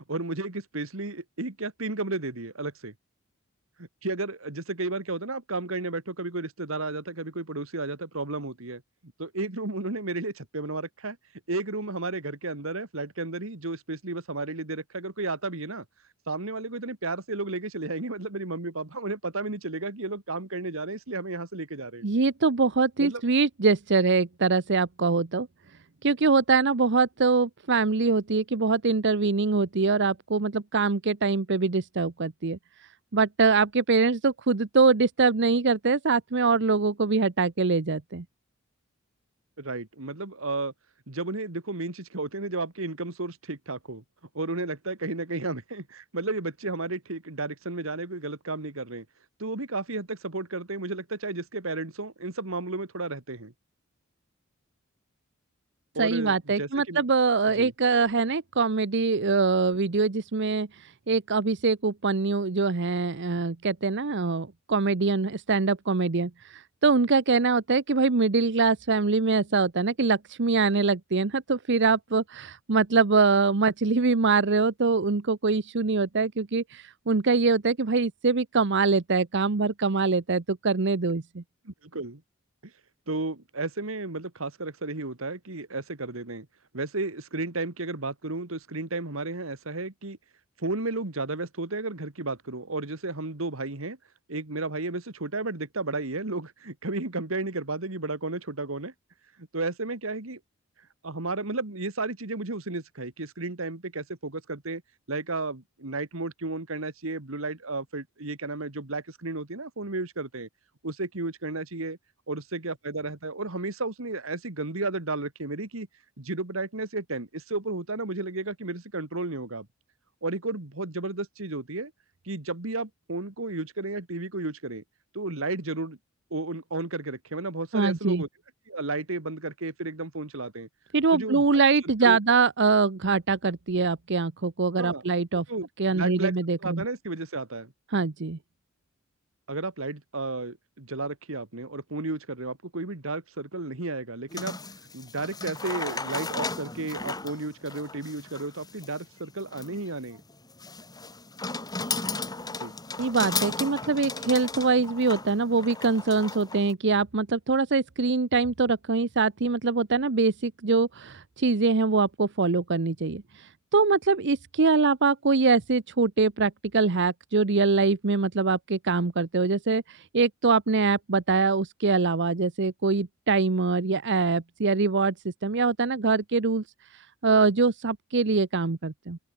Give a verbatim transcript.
और मुझे एक स्पेशली एक क्या तीन कमरे दे दिए अलग से। कि अगर जैसे कई बार क्या होता है ना, आप काम करने बैठो, कभी कोई रिश्तेदार आ जाता है, कभी कोई पड़ोसी आ जाता है, प्रॉब्लम होती है। तो एक रूम उन्होंने मेरे लिए छत पे बनवा रखा है, एक रूम हमारे घर के अंदर है, फ्लैट के अंदर ही, जो स्पेशली बस हमारे लिए दे रखा है। अगर कोई आता भी है ना, सामने वाले को इतने प्यार से ये लोग लेके चले जाएँगे, मतलब मेरी मम्मी-पापा, उन्हें पता भी नहीं चलेगा कि ये लोग काम करने जा रहे हैं, इसलिए हमें यहाँ से लेके जा रहे हैं। ये तो बहुत ही मतलब स्वीट जेस्चर है एक तरह से आप कहो तो। क्योंकि होता है ना, बहुत फैमिली होती है कि बहुत इंटरवीनिंग होती है और आपको मतलब काम के टाइम पे भी डिस्टर्ब करती है। बट आपके पेरेंट्स तो खुद तो डिस्टर्ब नहीं करते हैं, साथ में और लोगों को भी हटा के ले जाते हैं। राइट, मतलब अ, जब उन्हें देखो मेन चीज़ क्या होती है ना, जब आपकी इनकम सोर्स ठीक-ठाक हो और उन्हें लगता है कहीं न कहीं हमें मतलब ये बच्चे हमारे ठीक डायरेक्शन में जा रहे हैं, कोई गलत काम नहीं कर रहे हैं, तो वो भी काफ़ी हद तक सपोर्ट करते हैं। मुझे लगता है चाहे जिसके पेरेंट्स हों, इन सब मामलों में थोड़ा रहते हैं। और सही बात है कि जैसे कि मतलब अ, जी, एक अ, है ना कॉमेडी वीडियो जिसमें एक अभिषेक उपन्यु जो हैं, अ, कहते हैं ना कॉमेडियन, स्टैंड अप कॉमेडियन, तो उनका कहना होता है कि भाई मिडिल क्लास फैमिली में ऐसा होता है ना कि लक्ष्मी आने लगती है ना, तो फिर आप अ, मतलब अ, मछली भी मार रहे हो तो उनको कोई इश्यू नहीं होता है, क्योंकि उनका ये होता है कि भाई इससे भी कमा लेता है, काम भर कमा लेता है, तो करने दो इसे। बिल्कुल। तो ऐसे में मतलब खासकर अक्सर यही होता है कि ऐसे कर देते हैं। वैसे स्क्रीन टाइम की अगर बात करूँ, तो स्क्रीन टाइम हमारे यहाँ ऐसा है कि फ़ोन में लोग ज़्यादा व्यस्त होते हैं, अगर घर की बात करूँ। और जैसे हम दो भाई हैं, एक मेरा भाई है, वैसे छोटा है बट दिखता बड़ा ही है। लोग कभी कंपेयर नहीं कर पाते कि बड़ा कौन है, छोटा कौन है। तो ऐसे में क्या है कि हमारा मतलब ये सारी चीज़ें मुझे उसी ने सिखाई कि स्क्रीन टाइम पे कैसे फ़ोकस करते हैं। लाइक अ, नाइट मोड क्यों ऑन करना चाहिए, ब्लू लाइट अ, फिर ये क्या नाम है, जो ब्लैक स्क्रीन होती है ना फ़ोन में यूज़ करते हैं, उसे क्यों यूज़ करना चाहिए और उससे क्या फ़ायदा रहता है। और हमेशा उसने ऐसी गंदी आदत डाल रखी है मेरी कि ज़ीरो ब्राइटनेस या टेन, इससे ऊपर होता है ना, मुझे लगेगा कि मेरे से कंट्रोल नहीं होगा अब। और एक और बहुत ज़बरदस्त चीज़ होती है कि जब भी आप फ़ोन को यूज़ करें या टीवी को यूज़ करें, तो लाइट ज़रूर ओ ऑन ऑन करके रखें, वरना बहुत सारे हाँ ऐसे लोग जी। होते हैं ना कि लाइटें बंद करके फिर एकदम फ़ोन चलाते हैं। फिर वो तो जो ब्लू ब्राइट लाइट सर्कल ज़्यादा अ, घाटा करती है आपकी आँखों को, अगर हाँ, आप लाइट ऑफ जो करके ब्लैक अंधेरे ब्लैक में देख सर्कल रहे आता हो। है ना, इसकी वज़ह से आता है। हाँ जी। अगर आप लाइट अ, जला रखी है आपने और फ़ोन यूज़ कर रहे हो, आपको कोई भी डार्क सर्कल नहीं आएगा। लेकिन आप डायरेक्ट ऐसे लाइट ऑफ करके आप फ़ोन यूज़ कर रहे हो, टीवी यूज़ कर रहे हो, तो आपके डार्क सर्कल आने ही आने हैं। जी, ये बात है कि मतलब एक हेल्थ वाइज़ भी होता है ना, वो भी कंसर्न्स होते हैं कि आप मतलब थोड़ा-सा स्क्रीन टाइम तो रखें ही, साथ ही मतलब होता है ना बेसिक जो चीज़ें हैं वो आपको फॉलो करनी चाहिए। तो मतलब इसके अलावा कोई ऐसे छोटे प्रैक्टिकल हैक जो रियल लाइफ में मतलब आपके काम करते हो? जैसे एक तो आपने ऐप बताया, उसके अलावा जैसे कोई टाइमर या ऐप्स या रिवॉर्ड सिस्टम, या होता है ना घर के रूल्स अ, जो सबके लिए काम करते हो?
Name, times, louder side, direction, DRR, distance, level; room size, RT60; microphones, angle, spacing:
voice 1, 0.1-2.9 3.8-11.2 11.5-15.8 16.3-22.1 23.0-23.2 39.6-40.7 41.1-44.0 44.3-49.1 49.4-53.5 55.9-57.0 57.6-57.7 81.6-82.2 83.1-86.5 86.7-90.2 90.6-94.0 94.3-98.9 99.4-100.4 101.0-104.8 105.1-110.5 110.8-112.0 112.3-115.9 116.2-119.7 120.2-121.9 122.3-124.8 125.1-126.0 126.3-128.3 128.7-130.7 131.1-131.6 132.0-132.2 134.8-135.0 135.5-135.7 135.9-136.3 136.6-137.7 139.5-144.6 144.9-150.2 152.6-152.7, right 3 dB, 75° right, 2.2 m, -33 dB
voice 2, 22.0-25.5 26.0-38.2 56.0-81.4 127.7-128.2 130.9-135.4 135.8-136.8 137.9-138.4 153.0-176.6 176.9-179.2, right 4 dB, 60° right, 0.9 m, -23 dB
sound 1, 144.3-156.7, left 3 dB, 20° left, 6.6 m, -35 dB
open air
head